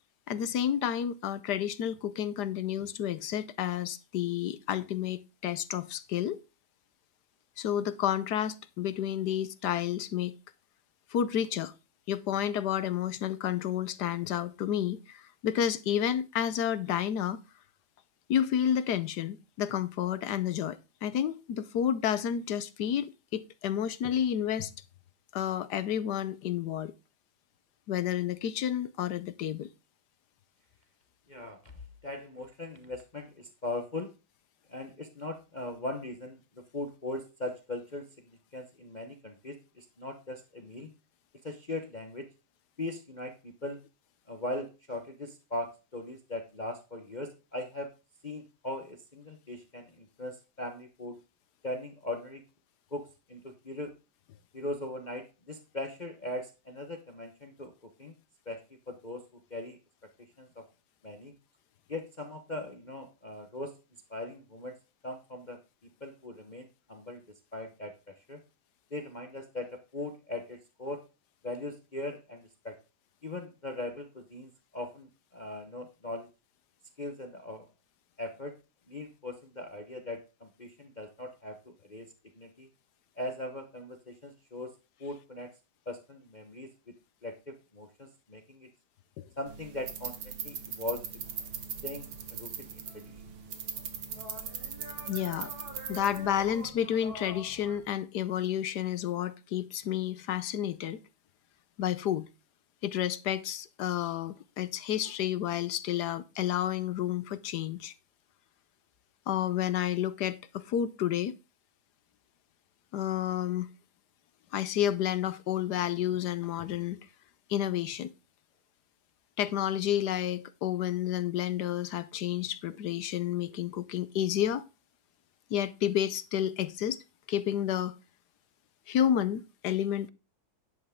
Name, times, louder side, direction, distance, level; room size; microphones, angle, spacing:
voice 1, 0.3-6.4 7.6-10.3 11.1-11.7 12.1-17.4 18.3-24.7 25.3-26.9 27.9-29.7 89.2-89.3 95.1-95.5 95.9-101.0 101.8-102.3 102.8-107.9 109.3-111.4 112.9-113.7 114.5-117.0 117.5-118.1 119.4-124.6 125.5-127.0 127.3-127.9 128.9-130.1, left 10 dB, 65° left, 1.2 m, -30 dB
voice 2, 31.3-34.1 34.7-40.9 41.4-42.3 42.8-43.8 44.3-47.9 48.2-51.2 51.6-52.4 52.9-53.9 54.5-57.7 58.0-58.1 58.5-58.6 58.9-59.2 59.5-59.8 60.2-60.7 61.0-61.3 61.9-63.7 64.1-64.7 65.0-65.6 66.0-67.2 67.5-68.4 68.9-71.0 71.4-72.8 73.2-76.3 77.0-77.7 78.2-78.5 78.9-82.7 83.2-84.7 85.0-85.5 85.9-87.0 87.2-88.7 89.4-91.0 91.8-93.1, left 1 dB, 30° left, 0.9 m, -40 dB
sound 1, 89.5-96.7, right 7 dB, 80° right, 2.2 m, -40 dB
sound 2, 91.2-97.8, equal, 50° right, 6.6 m, -48 dB
10.5 x 8.2 x 3.6 m
omnidirectional pair, 2.1 m